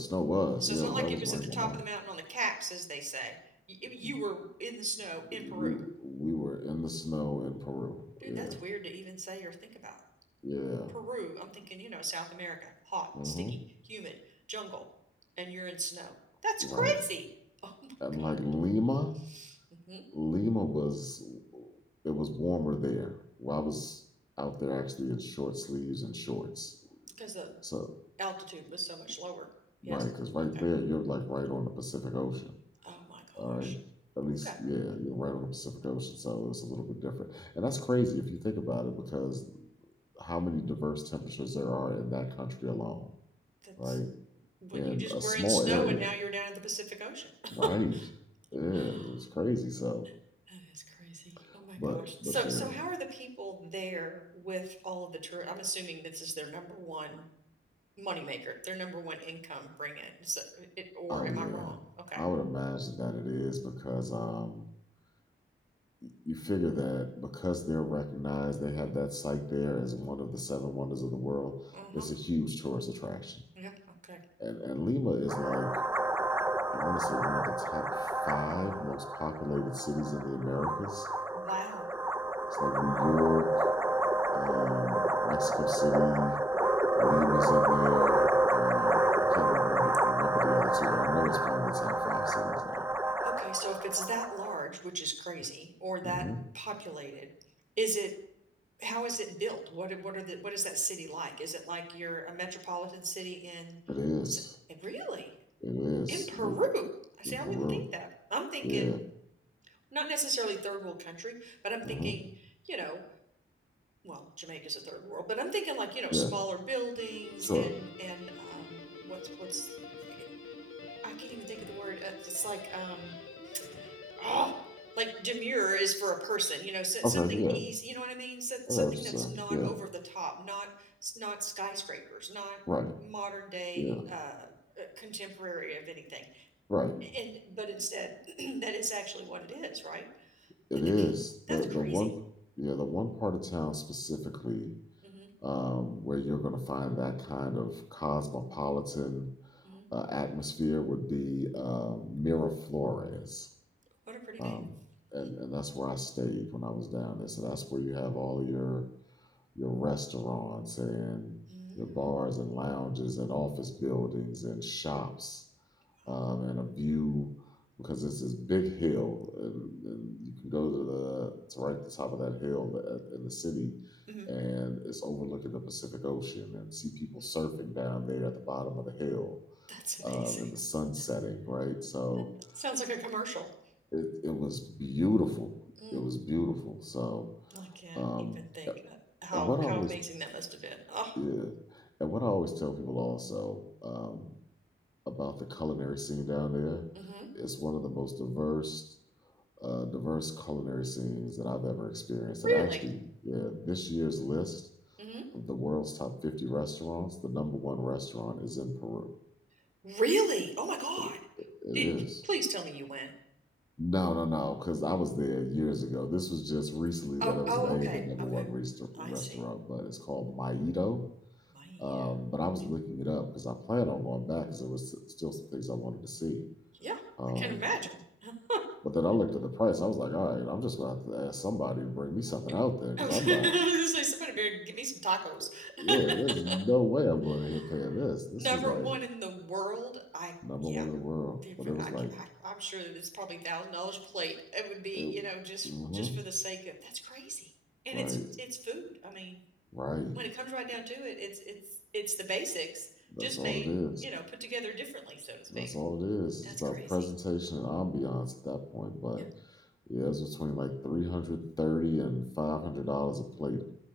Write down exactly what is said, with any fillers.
Snow was, So, it's yeah, not I like it was was at the watching top of that. the mountain on the caps, as they say. Y you were in the snow in We Peru. we were in the snow in Peru, Dude, that's yeah. weird to even say or think about. Yeah. Peru, I'm thinking, you know, South America, hot, sticky, Mhm. humid, jungle, and you're in snow. That's Right. crazy! Oh my And, like, god. Lima? Mhm. Lima was it was warmer there. Well, I was out there actually in short sleeves and shorts. 'Cause the So altitude was so much lower. Yes. Right, 'cause right Okay. there, you're, like, right on the Pacific Ocean. Oh my Alright? gosh. At least, Okay. yeah, you're right on the Pacific Ocean, so it's a little bit different. And that's crazy if you think about it because how many diverse temperatures there are in that country alone, That's right? when you In just a were in small snow and area. now you're down at the Pacific Ocean. Right. Yeah, it's crazy, so That is crazy. Oh my gosh. but but So so yeah. how are the people there with all of the tour I'm assuming this is their number one moneymaker, their number one income bring in, so it or Oh, am I yeah. wrong? Okay. I would imagine that it is because, um y you figure that because they're recognized, they have that site there as one of the seven wonders of the world, it's a Mhm. huge tourist attraction. Yeah, okay. And and Lima is, like, I wanna say one of the top five most populated cities in the Americas. Wow. It's like New York, um, Mexico City, Lima's in there, um, I can't remember remember the other two, but I know it's one of the top five cities now. Okay, so if it's that large, which is crazy, or that Mhm. populated, is it how is it built? What are what are the what is that city like? Is it like you're a metropolitan city in It s is. really? It In is. In Peru? See, in I wouldn't think Peru. that. I'm Yeah. thinking not necessarily third world country, but I'm thinking, Mhm. you know well, Jamaica's a third world, but I'm thinking, like, you know, Yeah. smaller buildings Sure. and and, um, what's what's I can't even think of the word, uh, it's like, um like, demure is for a person, you know, so Okay, something yeah. easy you know what I mean? So I got what something you're that's saying, not yeah. over the top, not s not skyscrapers, not Right. modern day, Yeah. uh, uh, contemporary of anything. Right. And but instead, that is actually what it is, right? It is. That's The the crazy. one yeah, the one part of town specifically, Mhm. um, where you're gonna find that kind of cosmopolitan, Mhm. uh, atmosphere would be, um, Miraflores. What a pretty name. Um, and and that's where I stayed when I was down there, so that's where you have all your your restaurants and your Mm. bars and lounges and office buildings and shops, um, and a view because it's this big hill, and and you can go to the to right at the top of that hill at in the city, Mhm. and it's overlooking the Pacific Ocean, and see people surfing down there at the bottom of the hill, That's um, and amazing. the sun setting, right? So Sounds like a commercial. it it was beautiful. It Mm. was beautiful, so, I can't um, even a think, uh, and how what I how always amazing that must have been. Oh. Yeah. And what I always tell people also, um, about the culinary scene down there, Mhm. it's one of the most diverse uh, diverse culinary scenes that I've ever experienced, and Really? actually, yeah, this year's list Mhm. of the world's top fifty restaurants, the number one restaurant is in Peru. Really? Oh my It god. it it Did is. please tell me you went. No, no, no, 'cause I was there years ago. This was just recently that Oh it was oh, named the okay, number okay. one resta I see. restaurant, but it's called Maido. Maido, Um, but I was okay. looking it up 'cause I plan on going back 'cause there was s still some things I wanted to see. Yeah, I can Um, imagine. but then I looked at the price, I was like, "Alright, I'm just gonna have to ask somebody to bring me something out there 'cause I'm not" Say, "Somebody better give me some tacos." Yeah, there's no way I'm going here paying this. This is Number like one in the world? I number one yeah. in the world, but it was I ca like I I'm sure that it's probably thousand dollars a plate. It would be, It you know, just just for Mhm. the sake of that's crazy. And it's Right. it's food. I mean, Right. when it comes right down to it, it's it's it's the basics That's just all it made, is. you know, put together differently, so to speak. That's all it is. It's That's about crazy. presentation and ambiance at that point, but, Yep. yeah, it's between, like, three hundred thirty and five hundred dollars a plate.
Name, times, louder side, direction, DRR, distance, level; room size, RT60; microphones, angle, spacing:
voice 1, 0.0-1.8 4.0-4.1 5.3-8.6 10.4-11.0 13.1-13.6 16.6-16.9 18.0-19.2 20.1-21.7 22.0-24.0 24.4-26.8 27.6-27.9 29.8-32.6 33.3-33.8 34.2-39.5 40.2-43.1 43.8-44.1 44.7-46.1 47.5-47.9 48.5-50.1 51.4-52.7 61.1-61.8 62.2-64.7 66.0-73.5 74.4-75.7 76.7-81.1 82.4-83.7 84.3-86.4 87.0-92.9 96.0-96.4 103.9-104.5 105.6-106.6 107.3-107.9 108.6-109.0 111.8-112.1 116.1-116.3 117.4-117.8 127.0-127.7 128.7-129.7 132.7-133.0 133.7-134.1 136.7-137.0 140.7-142.2 142.6-144.7 145.4-149.6 149.9-153.5 154.4-154.7 155.1-158.8 159.6-161.4 161.8-165.4 166.1-167.3 167.8-174.0 174.3-179.7 180.0-182.3 182.5-182.6 183.9-185.6 185.9-188.8 189.3-189.9 191.2-194.3 195.1-199.0 199.6-203.0 203.2-204.7 205.3-209.1 211.0-211.1 211.4-212.2 213.8-221.0 221.8-226.4 227.2-227.6 228.8-233.5 235.8-238.9 240.4-242.1 244.9-245.2 245.6-246.2 247.9-248.3 249.7-250.2 253.1-254.0 255.5-263.6, left 1 dB, 20° left, 6 dB, 2.0 m, -34 dB
voice 2, 0.6-3.4 3.7-5.8 8.2-9.5 9.8-10.0 10.9-13.6 13.9-14.1 14.5-14.8 15.4-16.1 16.4-17.3 17.6-17.9 18.2-18.3 19.3-19.6 19.9-20.0 27.2-27.6 28.2-29.5 29.9-30.0 32.8-33.7 34.3-34.6 43.6-44.0 44.6-48.1 48.7-49.1 50.5-57.2 58.0-61.8 62.1-62.2 71.7-72.1 73.6-73.7 74.0-74.2 81.3-81.9 93.2-96.2 96.5-97.3 97.8-98.1 98.8-103.8 104.3-104.4 104.7-105.3 106.1-106.8 107.2-109.0 109.9-112.3 112.6-113.0 114.0-119.8 121.0-123.1 123.4-124.5 125.0-129.9 130.1-132.6 133.0-134.5 134.8-136.5 137.1-140.1 141.0-141.1 141.5-142.1 145.0-145.3 149.6-149.9 154.1-154.6 155.2-155.3 161.5-162.2 166.0-166.3 174.1-174.3 178.7-178.8 179.7-180.4 182.6-183.5 185.8-186.0 187.5-189.0 189.2-191.2 196.9-197.3 202.4-202.8 205.0-205.2 209.8-211.2 211.7-211.9 212.2-213.1 217.2-218.0 218.4-218.5 219.0-219.4 221.5-222.0 226.8-227.0 227.4-228.6 232.5-232.6 233.0-236.0 236.5-236.6 237.5-237.9 238.4-240.3 240.6-240.9 241.4-247.5 247.8-249.4 250.2-251.6 251.9-252.9 253.2-253.8 254.0-255.7 256.4-256.9, right 2 dB, 35° right, 7 dB, 4.9 m, -36 dB
sound 1, 75.3-94.6, right 1 dB, 10° right, 0.8 m, -29 dB
Guitar, 117.0-126.3, left 4 dB, 85° left, 4.0 m, -47 dB
28.5 x 12.0 x 8.1 m, 0.72 s
wide cardioid pair, 135°, 21 cm